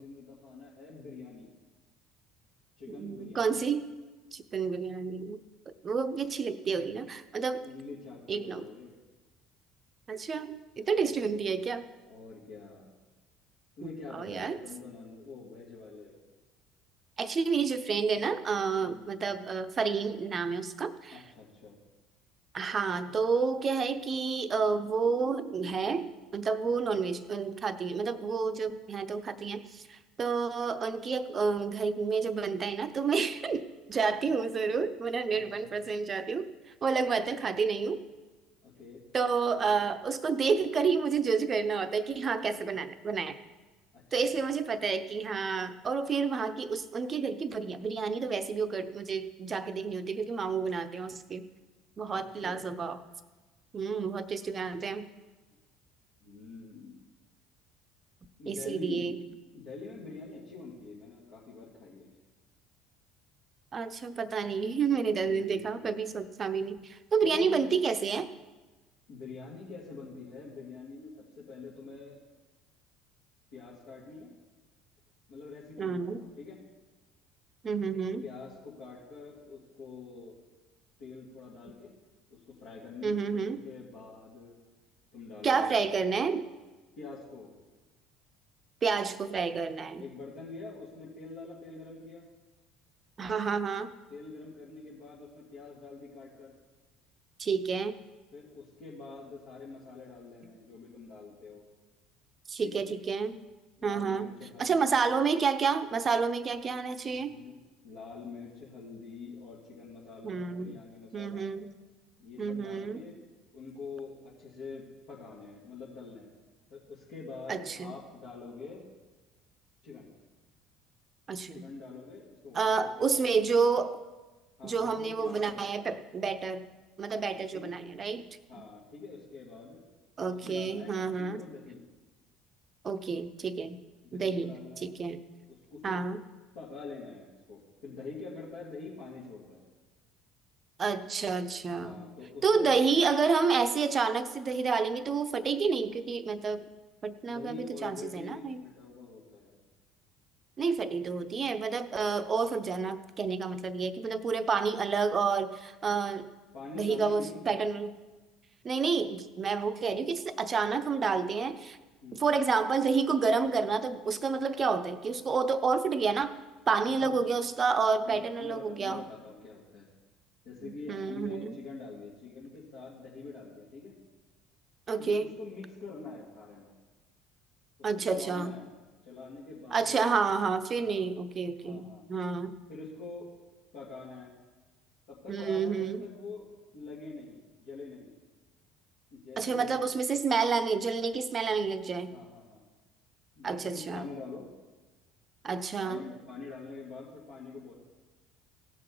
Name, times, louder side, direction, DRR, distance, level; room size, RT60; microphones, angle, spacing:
voice 1, 0.0-1.5 2.8-3.6 7.2-8.9 10.9-11.5 12.0-12.9 13.8-16.2 18.7-19.2 21.1-21.7 35.3-35.7 37.3-37.4 38.6-39.0 39.5-39.8 43.9-44.4 52.1-52.7 56.2-57.0 58.4-59.2 59.5-62.1 65.3-66.0 67.2-67.7 69.1-72.2 73.5-74.3 75.3-76.6 78.2-80.4 81.0-81.9 82.3-84.5 85.1-85.8 87.0-87.5 90.0-92.2 94.1-96.5 98.3-101.6 102.6-102.8 103.8-105.2 107.0-107.6 107.8-111.5 112.2-113.2 113.5-116.3 116.7-118.8 119.8-120.1 121.5-123.1 123.4-123.5 124.6-125.9 127.1-127.7 128.5-129.8 130.3-131.8 134.0-135.0 135.5-136.0 136.5-139.6 141.7-142.8 147.2-149.6 156.5-157.5 162.0-162.4 166.8-167.3 168.0-169.9 170.4-173.9 175.0-176.7 177.8-178.7 179.0-180.0 180.8-181.1 181.6-182.0 182.7-183.3 183.7-184.3 185.1-186.5 186.7-188.1 189.1-189.8 192.1-192.6 193.3-194.5 195.8-197.7, left 4 dB, 60° left, -9 dB, 2.7 m, -45 dB
voice 2, 2.9-3.9 4.3-5.4 5.8-7.6 8.3-8.6 10.1-11.8 14.1-14.6 17.2-21.2 22.5-33.6 33.9-36.5 36.8-38.0 39.1-43.4 44.1-51.4 52.0-53.0 53.7-55.1 58.5-59.2 63.7-68.3 75.8-76.2 77.6-78.2 83.0-83.6 85.4-86.4 88.8-90.0 93.2-93.9 97.4-97.9 102.5-103.4 103.8-104.3 104.6-107.4 110.2-110.8 111.1-111.7 112.4-113.0 117.5-118.0 121.3-121.6 122.5-124.0 124.6-126.7 127.0-128.3 130.2-131.4 132.8-133.8 134.1-135.2 135.8-136.2 140.8-142.0 142.4-146.7 147.0-148.6 150.6-156.3 156.7-157.9 158.6-161.8 162.1-166.3 166.7-169.0 170.6-171.5 174.9-175.3 177.8-178.5 179.7-182.5 185.3-186.1 189.4-192.1 193.4-194.1 195.4-196.0, right 5 dB, 35° right, 11 dB, 0.8 m, -30 dB
17.0 x 6.1 x 4.7 m, 1.2 s
figure-of-eight pair, 60°, 0 cm